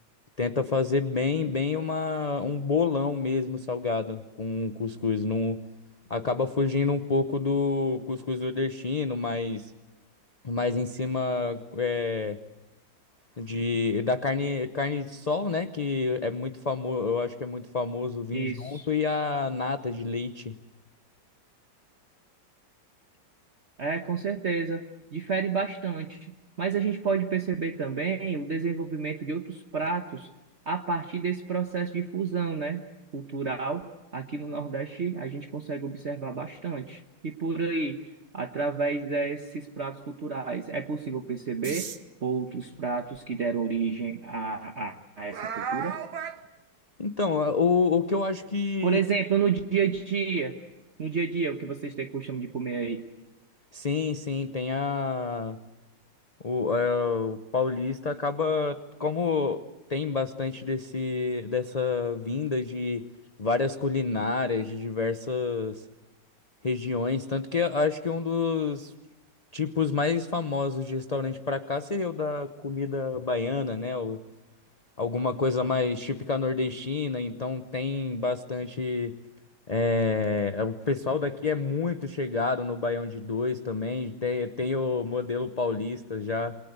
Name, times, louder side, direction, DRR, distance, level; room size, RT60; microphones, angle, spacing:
voice 1, 0.4-5.6 6.1-9.7 10.4-12.4 13.4-20.5 47.0-49.0 53.7-55.6 56.4-59.6 59.9-63.1 63.4-65.8 66.6-68.9 69.5-74.2 75.0-79.1 79.7-86.6, left 4 dB, 35° left, 9 dB, 0.7 m, -28 dB
voice 2, 18.3-18.9 23.8-30.3 30.7-32.9 33.1-33.8 34.1-38.0 38.3-41.9 42.2-46.0 48.8-50.6 51.0-53.0, right 5 dB, 40° right, 5 dB, 1.3 m, -30 dB
sound 1, 41.6-42.0 43.1-43.2 43.8-43.9 45.3-46.4, right 7 dB, 65° right, 1.7 m, -34 dB
28.0 x 22.5 x 8.1 m, 1.1 s
omnidirectional pair, 2.0 m